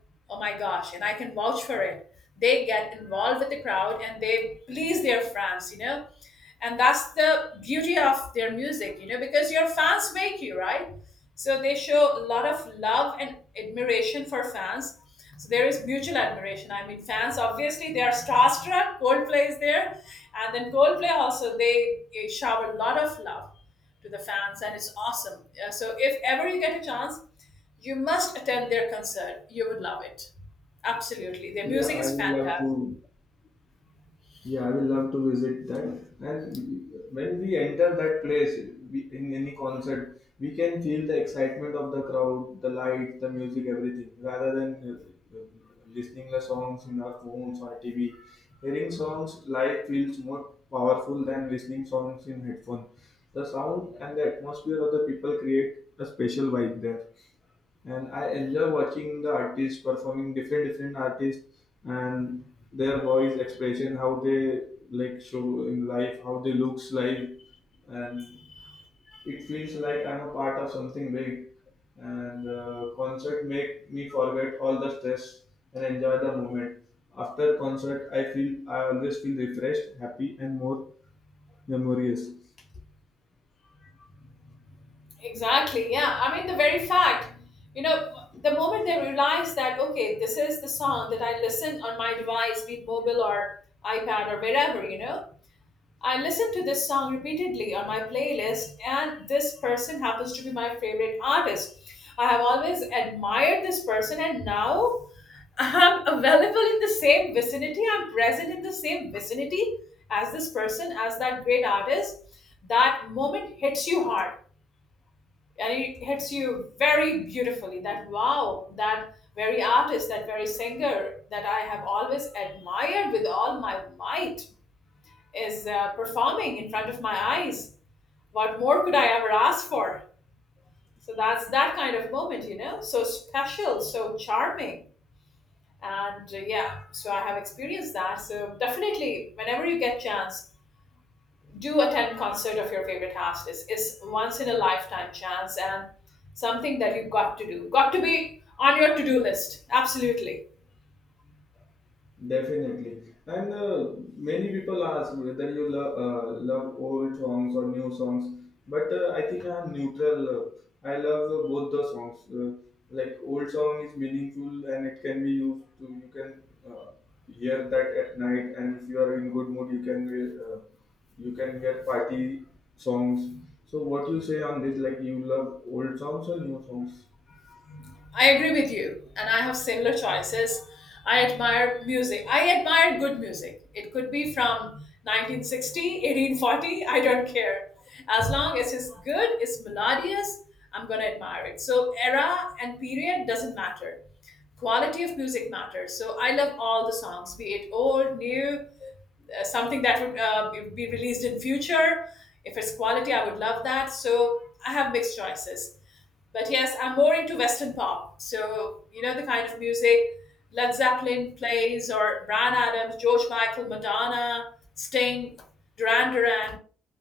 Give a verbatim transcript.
Oh my gosh, and I can vouch for it. They get involved with the crowd and they please their fans, you know. And that's the beauty of their music, you know, because your fans make you, right? So they show a lot of love and admiration for fans. So there is mutual admiration. I mean, fans obviously they are starstruck. Coldplay is there, and then Coldplay also they, they shower a lot of love to the fans, and it's awesome. Uh, so if ever you get a chance, you must attend their concert. You would love it. Absolutely. Their Yeah, music I is will love fantastic. to. Yeah, I will love to visit that. And when we enter that place we, in any concert, we can feel the excitement of the crowd, the lights, the music, everything, rather than uh, uh, listening the songs in our phones or T V. Hearing songs live feels more powerful than listening songs in headphone. The sound and the atmosphere of the people create a special vibe there, and I enjoy watching the artists performing different different artists and their voice expression, how they like show in life, how they looks like, and it feels like I'm a part of something big. And uh, concert make me forget all the stress and enjoy the moment. After concert, I feel I always feel refreshed, happy, and more memorious. Exactly. Yeah. I mean, the very fact, you know, the moment they realize that, okay, this is the song that I listen on my device, be it mobile or iPad or wherever, you know, I listen to this song repeatedly on my playlist, and this person happens to be my favorite artist. I have always admired this person, and now I'm available in the same vicinity. I'm present in the same vicinity as this person, as that great artist. That moment hits you hard, and it hits you very beautifully. That wow, that very artist, that very singer that I have always admired with all my might is uh, performing in front of my eyes. What more could I ever ask for? So that's that kind of moment, you know, so special, so charming. And uh, yeah, so I have experienced that. So definitely, whenever you get chance, do attend concert of your favorite artist. It's once in a lifetime chance and something that you've got to do. Got to be on your to do list. Absolutely. Definitely. And uh, many people ask whether you love, uh, love old songs or new songs, but uh, I think I'm neutral. Uh, I love uh, both the songs. Uh, like old song is meaningful and it can be used to, you can uh, hear that at night, and if you are in good mood, you can uh, you can hear party songs. So what you say on this? Like you love old songs or new songs? I agree with you, and I have similar choices. I admire music. I admire good music. It could be from nineteen sixty, eighteen forty. I don't care. As long as it's good, it's melodious, I'm going to admire it. So, era and period doesn't matter. Quality of music matters. So, I love all the songs, be it old, new, uh, something that would uh, be be released in future. If it's quality, I would love that. So, I have mixed choices. But yes, I'm more into Western pop. So, you know, the kind of music Led Zeppelin plays, or Brian Adams, George Michael, Madonna, Sting, Duran Duran.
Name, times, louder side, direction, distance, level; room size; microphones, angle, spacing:
voice 1, 0.3-2.0 2.4-6.3 6.6-10.9 11.4-14.9 15.4-23.5 24.0-27.2 27.8-30.3 30.8-32.6 68.5-69.2 85.2-87.5 87.7-93.6 93.8-95.3 96.0-109.8 110.1-112.1 112.7-114.4 115.6-124.5 125.3-127.7 128.3-130.0 131.1-134.9 135.8-140.4 141.5-145.9 146.4-150.4 177.7-190.4 190.7-194.0 194.6-198.7 199.3-202.1 202.4-205.7 206.3-210.1 210.5-214.5 214.8-215.3 215.8-216.6, left 3 dB, 55° left, 0.7 m, -26 dB
voice 2, 31.6-33.0 34.4-45.5 45.9-57.3 57.8-61.4 61.8-67.4 67.9-68.4 69.2-71.5 72.0-75.4 75.7-76.8 77.1-80.9 81.7-82.5 152.2-162.6 162.9-166.9 167.3-170.7 171.2-172.4 172.8-173.5 173.7-177.0 188.9-189.0 198.8-198.9, left 4 dB, 35° left, 0.3 m, -30 dB
2.5 x 2.2 x 3.1 m
cardioid pair, 90°, 0 cm